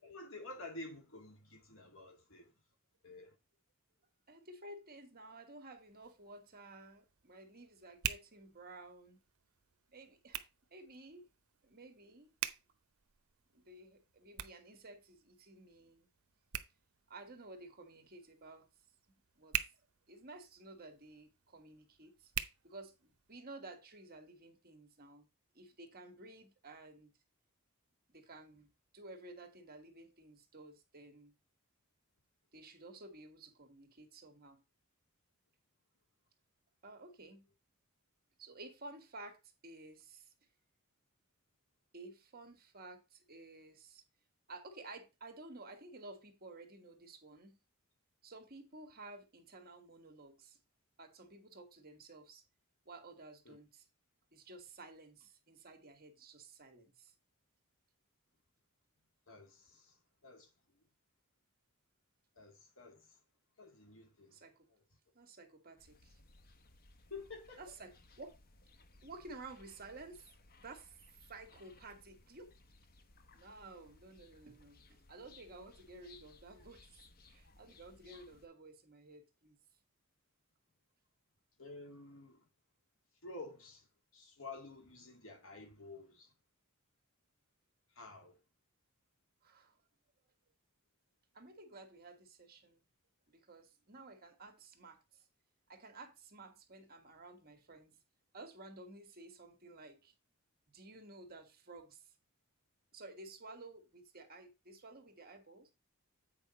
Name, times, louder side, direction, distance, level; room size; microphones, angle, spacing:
voice 1, 0.0-2.5 3.0-3.4 53.5-53.6 59.3-60.5 62.4-63.2 63.6-64.4 67.1-67.7 81.6-82.4 83.2-83.9 84.1-86.3 88.0-88.4, left 2 dB, 65° left, 2.1 m, -51 dB
voice 2, 4.3-9.2 9.9-11.2 11.6-12.3 13.5-16.1 17.1-18.7 19.4-19.6 20.1-22.3 22.6-25.3 25.5-27.1 28.1-31.3 32.5-34.6 36.8-37.5 38.4-40.3 41.9-44.0 44.5-47.6 48.2-50.6 51.0-52.4 52.8-53.9 54.3-57.1 64.3-64.7 65.1-66.2 67.6-68.3 69.0-70.2 70.6-71.0 71.3-72.5 73.3-77.0 77.3-79.6 89.4-89.8 91.3-92.8 93.3-95.2 95.7-98.0 98.3-100.1 100.7-102.1 102.9-105.7, right 2 dB, 45° right, 1.7 m, -53 dB
Hands, 5.8-23.4, right 11 dB, 75° right, 0.8 m, -47 dB
sound 1, 65.8-78.5, left 2 dB, 45° left, 1.0 m, -63 dB
8.4 x 4.9 x 4.2 m
head